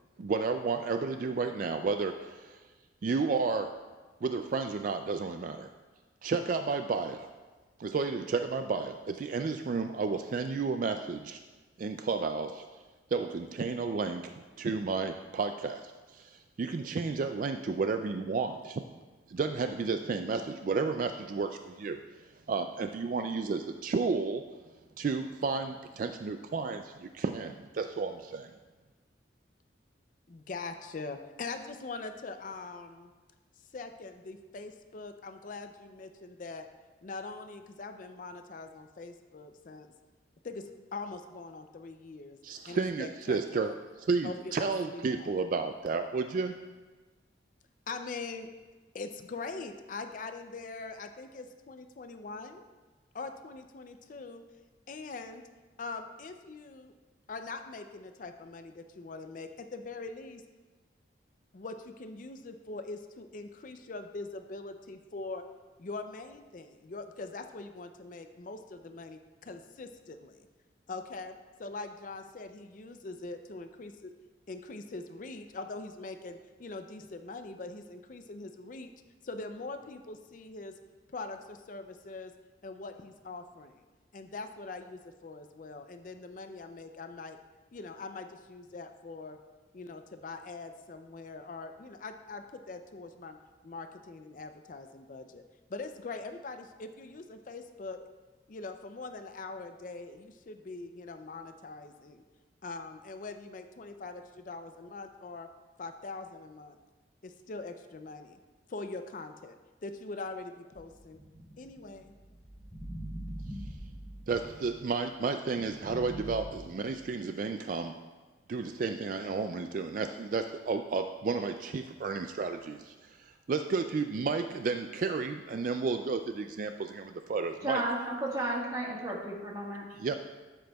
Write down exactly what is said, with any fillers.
What I want everybody to do right now, whether you are with their friends or not, doesn't really matter. Check out my bio. That's all you do, check out my bio. At the end of this room, I will send you a message in Clubhouse that will contain a link to my podcast. You can change that link to whatever you want. It doesn't have to be the same message, whatever message works for you. Uh, and if you want to use it as a tool to find potential new clients, you can. That's all I'm saying. Gotcha. And I just wanted to um, second the Facebook. I'm glad you mentioned that, not only because I've been monetized on Facebook since, I think it's almost going on three years. Sing it, sister. Please tell people about that, would you? I mean, it's great. I got in there, I think it's twenty twenty-one or twenty twenty-two. And um, if you are not making the type of money that you want to make, at the very least, what you can use it for is to increase your visibility for your main thing, your, because that's where you're going to make most of the money consistently, okay? So like John said, he uses it to increase it, increase his reach, although he's making, you know, decent money, but he's increasing his reach so that more people see his products or services and what he's offering. And that's what I use it for as well. And then the money I make, I might, you know, I might just use that for, you know, to buy ads somewhere, or, you know, I, I put that towards my marketing and advertising budget. But it's great. Everybody, if you're using Facebook, you know, for more than an hour a day, you should be, you know, monetizing. Um, and whether you make twenty-five extra dollars a month or five thousand a month, it's still extra money for your content that you would already be posting anyway. That's the, my, my thing is, how do I develop as many streams of income, do the same thing I normally do? And that's, that's a, a, one of my chief earning strategies. Let's go to Mike, then Carrie, and then we'll go through the examples again with the photos. John, Mike. Uncle John, can I interrupt you for a moment? Yep.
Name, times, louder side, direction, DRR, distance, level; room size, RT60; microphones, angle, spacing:
voice 1, 0.2-2.6 3.0-3.7 4.2-5.7 6.2-7.3 7.8-11.4 11.8-12.7 13.1-18.8 19.3-22.0 22.5-24.4 25.0-28.5 42.4-43.7 44.0-46.5 114.3-117.9 118.5-127.8 130.0-130.2, right 4 dB, 45° right, 7 dB, 0.3 m, -32 dB
voice 2, 30.3-33.1 33.7-36.7 37.0-39.9 40.4-42.4 42.7-43.7 44.2-45.3 47.9-48.5 48.9-52.7 53.1-54.4 54.9-55.4 55.8-56.9 57.3-60.4 61.5-65.4 65.8-70.5 70.9-74.1 74.5-78.9 79.2-80.8 81.1-82.3 82.6-83.8 84.1-87.4 87.7-89.4 89.7-93.4 93.6-95.4 95.7-98.0 98.5-102.2 102.6-105.5 105.8-106.8 107.2-108.4 108.7-109.5 109.8-111.2 111.6-112.1, left 3 dB, 45° left, 7 dB, 0.4 m, -42 dB
Tribal memories, 110.8-115.1 115.5-116.5, right 1 dB, 5° left, 1.4 m, -43 dB
voice 3, 127.6-129.9, right 1 dB, 20° right, -3 dB, 1.5 m, -33 dB
14.0 x 7.8 x 2.3 m, 1.3 s
head